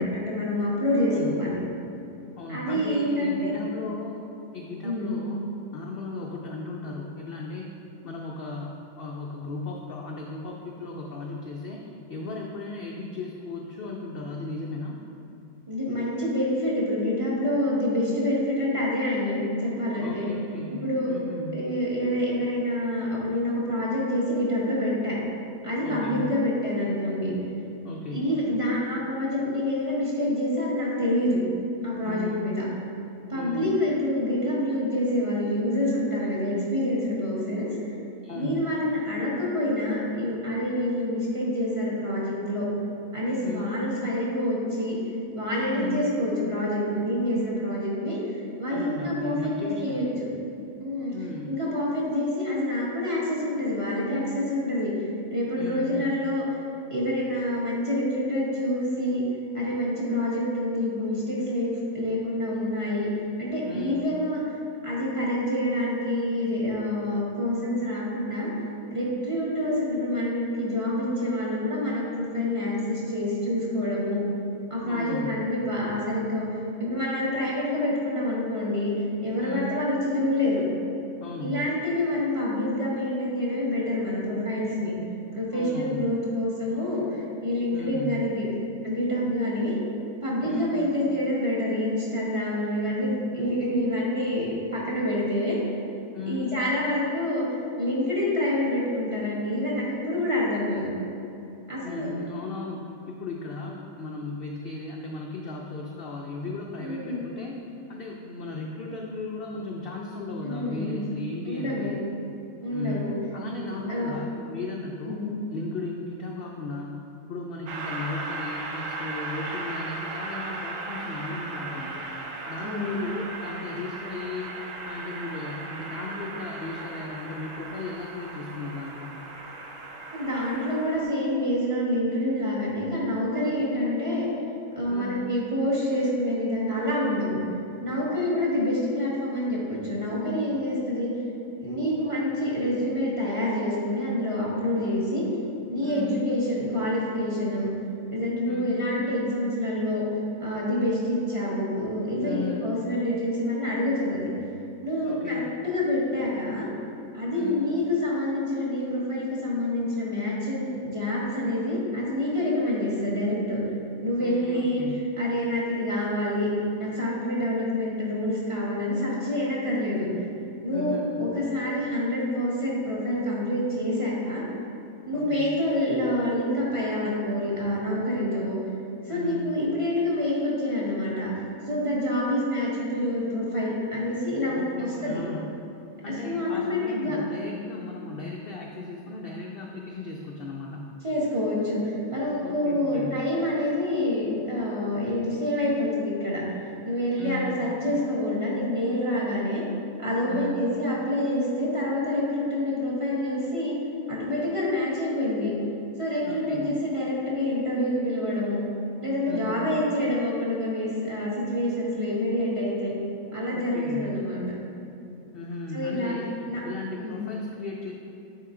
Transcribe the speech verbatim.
అంటే మనం అప్‌లోడ్ చేసి ఇవ్వాలి. అవును. అది అంటే ఈ ఏంటంటే గిటబ్‌లో, ఈ గిటబ్‌లో హ్మ్. నార్మల్‌గా ఒకటి అంటుంటారు. ఎట్లా అంటే మనం ఒక ఆహ్, ఒక గ్రూప్ ఆఫ్ ప్ర అంటే గ్రూప్ ఆఫ్ పీపుల్ ఒక ప్రాజెక్ట్ చేస్తే ఎవరు ఎప్పుడైనా ఎడిట్ చేసుకోవచ్చు అంటుంటారు. అది నిజమేనా? ఇది మంచి బెనిఫిట్. ఇప్పుడు గిటాబ్‌లో ది బెస్ట్ బెనిఫిట్ అంటే అదే అండి చెప్పాలంటే. ఓకే. ఓకే. ఇప్పుడు హుహు. ఎ ఎవర ఎవరైనా ఒక నేనొక ప్రాజెక్ట్ చేసి గిటాబ్‌లో పెట్టా. అది ఓకే. పబ్లిక్‌గా పెట్టాననుకోండి. ఓకే. ఈ దా ఆ ప్రాజెక్ట్ నేనేదైనా మిస్టేక్ చేస్తే అది నాకు తెలీదు. ఆ హుహు. ప్రాజెక్ట్ మీద. హుహు. పబ్లిక్ ఇప్పుడు గిటాబ్ యూజ్ చేసే వాళ్ళు యూజర్స్ ఉంటారు గదా! Experienced persons. అవును. నేను వాళ్ళని అడగకపోయినా ఇవ్ అరే! వీళ్ళు మిస్టేక్ చేశారు ప్రాజెక్ట్‌లో అనేసి హ్మ్. వాళ్ళు స్వయంగా వచ్చి వాళ్ళు ఎడిట్ హ్మ్. చేసుకోవచ్చు ప్రాజెక్ట్‌ని. నేను చేసిన ప్రాజెక్ట్‌ని. వాళ్ళు ఓకే. ఇంకా ఓకే. మంచి పర్ఫెక్ట్‌గా విషయమే. చేయొచ్చు. హ్మ్. హ్మ్. ఇంకా పర్ఫెక్ట్ జేసి అది నాకు కూడా యాక్సెస్ ఉంటది. వాళ్ళకి యాక్సెస్ ఉంటది. రేపటి హ్మ్. రోజులల్లో ఎవరైనా మంచి రిక్రూటర్ చూసి అరే! మంచి ప్రాజెక్ట్ ఉంది. మిస్టేక్స్ లేక్ లేకుండా ఉన్నాయి. అంటే హ్మ్. ఈవెన్ అది కరెక్ట్ చేయడానికి రె ఆహ్, పర్సన్స్ రాకుండా రిక్రూటర్స్ అంటే ఇప్పుడు మనకి జాబ్ ఇచ్చేవాళ్ళు గూడా మన ప్రొఫైల్‌ని యాక్సెస్ చేసి చూసుకోవడము. ఆ ప్రాజెక్ట్ అవునవును. అన్నీ బా సరిగ్గా ఇప్పుడు మనం అది ప్రైవేట్‌గా పెట్టుకున్నామనుకోండి, ఎవరు హ్మ్. పడితే వాళ్ళొచ్చి చూడలేరు. అవును. ఇలాంటివి మనం పబ్లిక్‌గా మెయింటైన్ చేయడమే బెటర్ మన ప్రొఫైల్స్‌ని. ప్రొఫెషనల్ అవునవును. గ్రోత్ కోసము ఈ లింక్డ్ఇన్ హ్మ్. గాని, గి గిటబ్ గాని పబ్లిక్‌గా హ్మ్. మెయింటైన్ చేయడం బెటర్. ఈ ఇన్‌స్టాగ్రామ్ ఇవన్నీ ఇ ఇవన్నీ పక్కన పెడితే, ఈ హ్మ్. చాలా వరకు లింక్డ్ఇన్ ప్రైవేట్ పెట్టుకుంటారండి. ఈవెన్ నాకిప్పుడు గూడా అర్థం గాదు. అసలు హుహు. అవునవును. ఇప్పుడు ఇక్కడ మనం వెతికేది అంటే మనకి జాబ్ సోర్స్ కావాలి. ఇవి గూడా ప్రైవేట్ హ్మ్. పెట్టుకుంటే అంటే మన రిక్రూటర్‌కి గూడా కొంచెం ఛాన్సెస్ ఉండవు గదా! హ్మ్. వేరే అసలు ఏంటి ఉండవు. అనేది. హ్మ్. ఉండవు. అలానే నార్మల్‌గా ఆహ్, ఇప్పుడు మీరన్నట్టు హ్మ్. లింక్డ్ఇన్, గిటాబ్ గాకుండా ఇప్పుడు మనకి ఇంకా నౌకరీ, నెక్స్ట్ ఓపెన్‌ఐ అనేసి చాలా ఇంకా ప్లాట్‌ఫార్మ్స్ ఉన్నాయి. Online platforms. దాంట్లో అవును. మీరు అంటే రిజిస్టర్ అయ్యి అంటే మీరు అంటే దాంట్లో ఎట్లా రిజిస్టర్ అయ్యారు? అంటే మీ ప్రొఫైల్ ఎలా క్రియేట్ చేసుకున్నారు దాంట్లో? దాంట్లో గూడా సేమ్ బేస్డ్ ఆన్ లింక్డ్ఇన్ లాగానే. కానీ నౌకరీ ఏంటంటే ఆహ్, హ్మ్. మనకి పోస్ట్ చేసుకునే విధంగా అలా ఉండవు. నౌకరీ గూడా ది బెస్ట్ ప్లాట్‌ఫార్మ్ అని జెప్పొచ్చు. నౌకరీ ఏం జేస్తది, నీకు మంచి రెజ్యూమే తయారు జేసుకొని అందులో అప్‌లోడ్ జేసి, నీ హ్మ్. ఎడ్యుకేషన్, క్వాలిఫికేషను, లేదంటే నువ్వు హ్మ్. ఎలాంటి ఎగ్జామ్స్‌లలో ఆహ్, ది బెస్ట్ ఇచ్చావు. ఆహ్, ఇవి నీ హుహు. పర్సనల్ డీటెయిల్స్ ఇవన్నీ అడుగుతదది. నువ్వు ఓకే. కరెక్ట్‌గా పెట్టాక అది హ్మ్. నీకు సంబంధించిన నీ ప్రొఫైల్‌కి సంబంధించిన మ్యాచింగ్ జాబ్స్ అనేది అది నీకే రికమెండ్ చేస్తది డైరెక్ట్. ఓకే. నువ్వెళ్లి ఓకే. అరే! నాకిది గావాలి. నాకు సాఫ్ట్‌వేర్ డెవలప్‌మెంట్ రోల్స్ కావాలని సెర్చ్ చేయనక్కర్లేదు. నువ్వు హుహు. ఒకసారి వంద శాతం ప్రొఫైల్ కంప్లీట్ చేశాక నువ్వు ఓకే. మెయిల్‌తో ల లింక్ అప్ అయ్యావనుకో ఆహ్, నౌకరీతో. సో, హుహు. నీకు ఇమ్మీడియేట్‌గా మెయిల్‌కొచ్చాయన్నమాట. So, the job is matching to your profile అనేసి ఇలా ఓకే. ఓకే. ఆ! వస్తది. అంటే సో, అసలు మనము ఆటోమేటిక్‌గా డైరెక్ట్‌గా మనము డైరెక్ట్‌గా యాక్సెస్ చేసుకొని డైరెక్ట్‌గా అప్లికేషన్ చేసుకోవచ్చన్నమాట. చేసుకోవచ్చు. మనకు ఓకే. ఓకే. టైం అనేది ఆహ్, ఏంటి సేవ్ అయిపోతదిక్కడ. నువ్వెళ్లి అక్కడ హుహు. సెర్చ్ చేసుకోకుండా నీకు మెయిల్ రాగానే అది ఓపెన్ హ్మ్. చేసి అప్లై చేస్తే తర్వాత రిక్రూటర్ నీ ప్రొఫైల్ చూసి ఆటోమేటిక్‌గా అది మ్యాచ్ అయిపోయింది. So, recruiter okay. ఏం చేసి డైరెక్ట్‌గా ఇంటర్వ్యూకి పిలవడము, లేదంటే హ్మ్. జాబే ఇచ్చేయడము కొన్ని కొన్ని స్ ఆహ్, సిట్యుయేషన్స్‌లో ఇమ్మీడియేట్ అయితే అలా ఓకే. జరుగుతదన్నమాట. హుహు. సో, ఇలా అంటే న ఇలాంటి హ్మ్. ప్రొఫైల్స్ క్రియేట్ చే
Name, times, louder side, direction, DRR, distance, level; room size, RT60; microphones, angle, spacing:
voice 1, 0.0-1.6 2.5-3.5 4.8-5.2 15.7-20.3 20.7-21.1 21.5-25.1 25.6-27.3 28.1-31.4 31.8-32.6 33.3-38.0 38.3-42.7 43.1-45.0 45.3-50.3 50.8-51.1 51.5-54.9 55.3-56.4 56.9-59.2 59.5-63.1 63.4-64.4 64.8-68.6 68.9-74.2 74.7-76.5 76.8-78.9 79.2-80.6 81.4-84.9 85.3-88.4 88.8-89.7 90.2-95.6 96.3-100.9 101.7-102.1 106.8-107.3 110.4-111.0 111.5-112.0 112.6-113.1 113.7-114.1 115.1-115.4 122.6-122.9 130.1-134.2 134.7-137.4 137.8-141.1 141.6-145.2 145.7-147.7 148.1-150.0 150.4-154.3 154.8-156.7 157.1-163.6 164.0-164.8 165.2-166.5 166.8-170.1 170.6-174.4 175.0-178.6 179.0-181.3 181.7-185.2 186.2-187.2 191.0-196.4 196.8-199.6 200.0-203.7 204.1-205.5 206.0-208.6 209.0-212.9 213.3-214.4 215.7-216.1 216.5-216.6 217.0-217.3, left 1 dB, 25° right, -6 dB, 1.2 m, -27 dB
voice 2, 1.1-1.4 2.4-4.2 4.5-5.4 5.7-7.7 8.0-15.0 20.0-21.6 25.8-26.3 27.8-28.3 32.0-32.5 33.3-33.7 38.2-38.7 43.4-43.8 45.7-46.1 48.7-50.1 51.1-51.6 55.6-56.1 63.6-64.0 74.9-75.4 79.4-79.8 81.2-81.7 85.5-86.0 87.7-88.2 90.4-90.7 96.1-96.6 101.8-107.6 107.9-112.0 112.7-115.2 115.5-122.0 122.5-124.5 124.8-129.1 134.9-135.3 145.8-146.2 148.4-148.8 152.2-152.7 155.0-155.5 157.3-157.7 164.2-165.0 170.7-171.1 175.1-175.6 179.1-179.5 184.4-185.5 186.0-190.9 192.4-193.2 197.2-197.8 200.3-200.7 206.2-206.7 209.3-209.7 213.5-214.1 215.3-216.3 216.6-217.9, left 3 dB, 65° left, -1 dB, 0.5 m, -36 dB
Train, 117.7-131.0, right 2 dB, 65° right, 1.1 m, -37 dB
8.7 x 3.7 x 3.7 m, 2.7 s
omnidirectional pair, 1.5 m